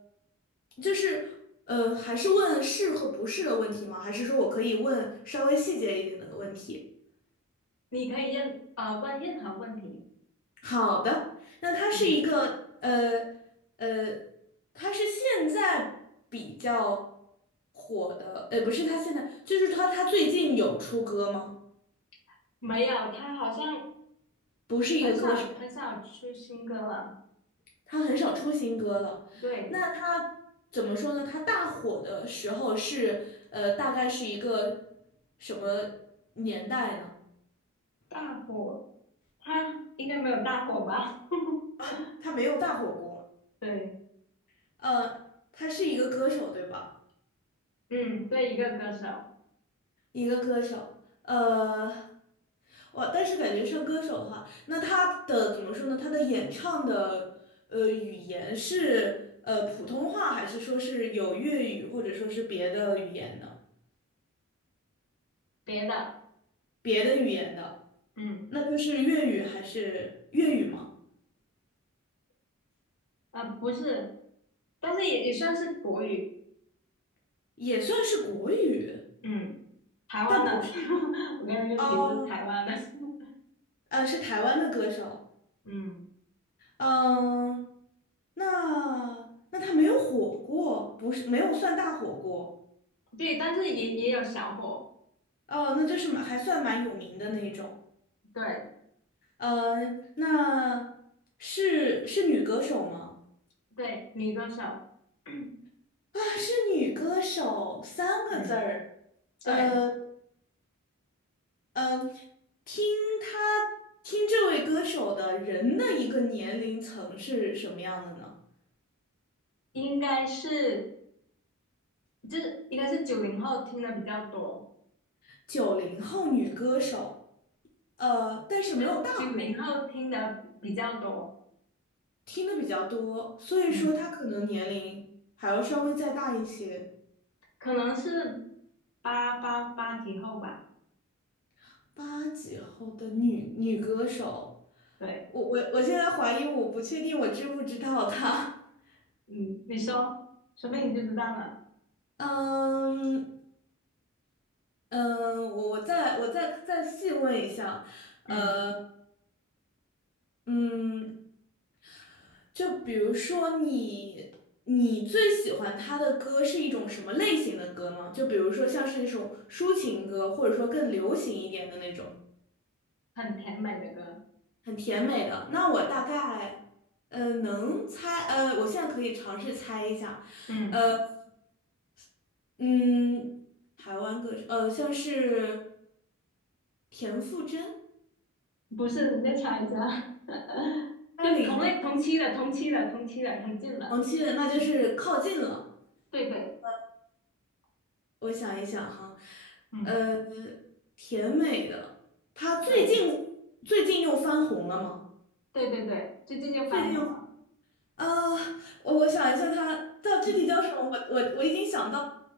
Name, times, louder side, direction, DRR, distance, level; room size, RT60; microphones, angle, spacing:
voice 1, 0.8-1.3 1.7-6.8 10.6-11.2 11.6-12.5 12.8-13.3 13.8-14.2 14.7-15.9 16.3-17.0 17.7-21.5 24.7-25.4 27.9-29.4 29.7-30.3 30.7-34.8 35.4-35.9 36.4-37.1 41.8-41.9 42.2-43.2 44.8-45.2 45.6-46.8 50.1-50.9 51.3-52.0 52.7-57.3 57.7-59.2 59.4-63.5 66.8-67.7 68.5-70.8 77.6-79.0 80.3-80.9 81.8-82.3 83.9-85.2 86.8-87.6 88.4-89.3 89.5-92.5 95.5-97.7 99.4-100.9 101.4-103.1 106.1-108.8 109.4-109.9 111.7-112.2 112.7-113.7 114.0-118.3 125.5-127.1 128.0-129.5 132.3-135.0 135.4-136.8 142.0-144.5 145.3-148.5 152.2-153.2 154.9-158.8 160.5-161.1 161.8-162.1 162.6-164.2 164.7-172.1 174.7-176.5 177.1-181.0 182.6-183.3 183.8-185.6 186.9-187.7 191.2-191.6 193.9-195.6 196.6-196.7 198.2-199.5 199.8-200.5 201.0-201.9 202.4-203.1 203.6-205.0 206.7-207.1 208.0-212.0, left 1 dB, 40° left, -2 dB, 0.6 m, -29 dB
voice 2, 7.9-10.0 11.9-12.1 22.6-23.8 25.0-27.1 29.3-29.8 38.1-38.8 39.4-41.6 41.9-42.1 43.6-43.9 47.9-49.2 65.7-66.1 68.2-68.4 73.3-74.0 74.8-76.2 79.2-79.6 80.1-83.3 85.6-86.0 93.2-94.8 98.3-98.7 103.8-104.8 105.3-105.5 108.3-108.5 109.4-109.7 119.7-120.8 122.3-124.6 128.8-128.9 129.2-130.3 130.6-131.3 133.7-133.9 137.6-138.3 139.0-140.5 145.0-145.2 149.3-150.1 150.6-151.5 158.3-158.6 173.2-174.2 175.8-175.9 180.5-180.7 188.8-190.9 191.2-193.9 194.5-194.6 196.1-196.5 199.7-199.9 202.7-202.9 205.5-207.2 210.3-210.4, left 1 dB, 80° left, 0 dB, 1.3 m, -32 dB
4.7 x 2.2 x 3.1 m, 0.67 s
head